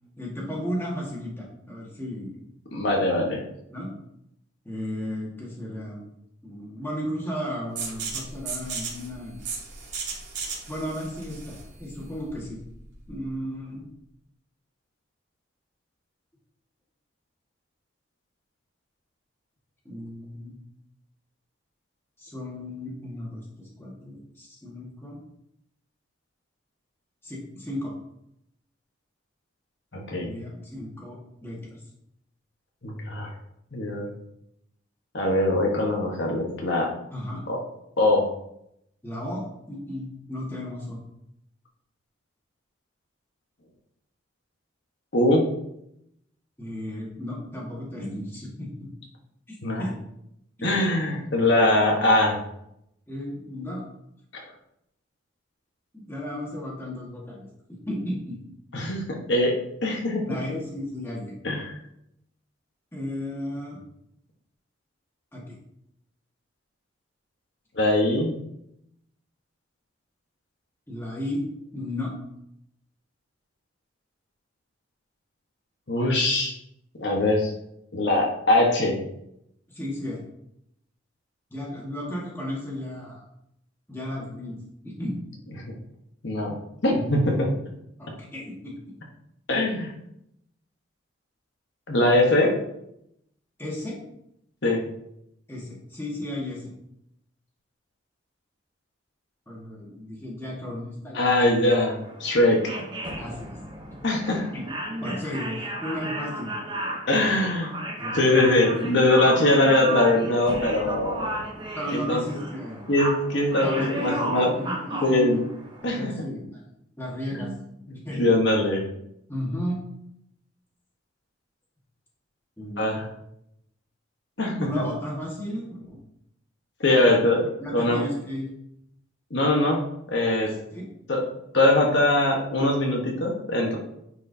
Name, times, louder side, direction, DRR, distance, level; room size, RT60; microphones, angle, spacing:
voice 1, 0.2-2.4 3.7-3.9 4.6-6.1 6.4-9.4 10.7-12.6 13.1-13.9 19.8-20.6 22.2-25.2 27.2-27.9 30.2-31.8 37.1-37.4 39.0-41.0 46.6-48.9 49.5-49.9 53.1-53.8 55.9-58.4 60.2-61.3 62.9-63.8 65.3-65.5 70.9-71.4 71.7-72.1 79.7-80.2 81.5-83.2 83.9-84.6 84.8-85.2 88.0-88.7 93.6-94.0 95.5-96.7 99.5-101.5 103.2-103.6 103.9-104.0 104.5-104.6 105.0-106.5 107.2-107.4 108.0-108.2 109.0-109.1 111.7-112.9 113.6-115.4 115.8-116.6 117.0-117.5 118.0-118.2 119.3-119.8 122.6-122.9 124.5-126.0 127.6-128.5 130.5-130.9, left 1 dB, 10° left, -4 dB, 1.7 m, -34 dB
voice 2, 2.7-3.4 29.9-30.3 32.8-33.3 33.7-34.1 35.1-36.9 37.5-37.6 38.0-38.3 45.1-45.5 49.6-49.8 50.6-52.4 58.7-59.0 59.3-59.6 59.8-60.2 61.4-61.7 67.7-68.3 75.9-76.5 77.0-77.5 77.9-79.0 86.2-86.5 86.8-87.5 89.5-89.9 91.9-92.6 94.6-94.8 101.1-101.9 102.2-102.7 104.0-104.5 107.1-107.7 108.1-111.4 111.9-112.2 112.9-114.5 115.0-115.4 115.8-116.1 117.3-117.5 117.9-118.8 122.8-123.1 124.4-124.8 126.8-127.4 127.7-128.0 129.3-130.5 131.1-131.2 131.5-133.8, left 1 dB, 60° left, 0 dB, 1.1 m, -22 dB
sound 1, 7.8-13.2, right 5 dB, 65° right, 2.5 m, -36 dB
sound 2, 101.9-116.0, right 1 dB, 20° right, 0.9 m, -34 dB
9.7 x 4.7 x 2.7 m, 0.77 s
head